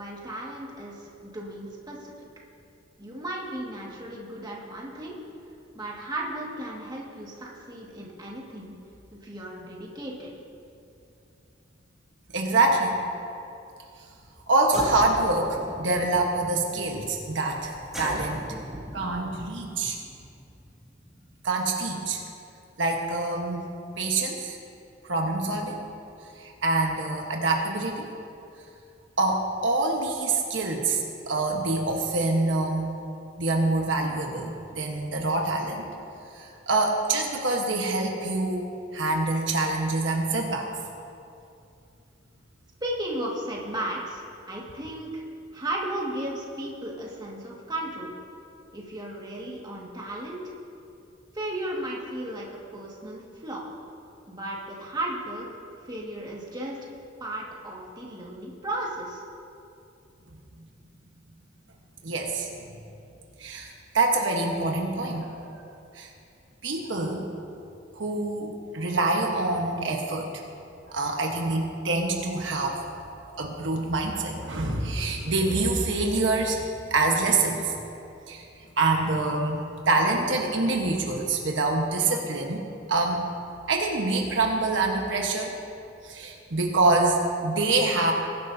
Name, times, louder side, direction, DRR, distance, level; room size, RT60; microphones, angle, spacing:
voice 1, 0.0-2.1 3.0-5.2 5.8-8.7 9.1-10.3 42.8-45.2 45.5-48.1 48.7-50.4 51.3-53.6 54.3-55.5 55.8-56.8 57.2-59.2, right 1 dB, 20° right, -3 dB, 1.9 m, -35 dB
voice 2, 12.3-13.0 14.5-18.6 18.9-20.0 21.4-22.2 22.8-23.7 24.0-24.6 25.0-25.8 26.4-28.1 29.2-33.0 33.4-35.9 36.3-40.7 62.0-62.7 63.4-65.5 65.9-66.1 66.6-67.3 67.9-70.3 70.9-72.8 73.2-77.9 78.3-78.4 78.8-83.3 83.7-85.5 86.0-88.1, right 2 dB, 70° right, 1 dB, 1.2 m, -26 dB
sound 1, 14.3-14.4 14.6-21.5, equal, ahead, 2.2 m, -39 dB
21.5 x 11.0 x 2.7 m, 2.6 s
head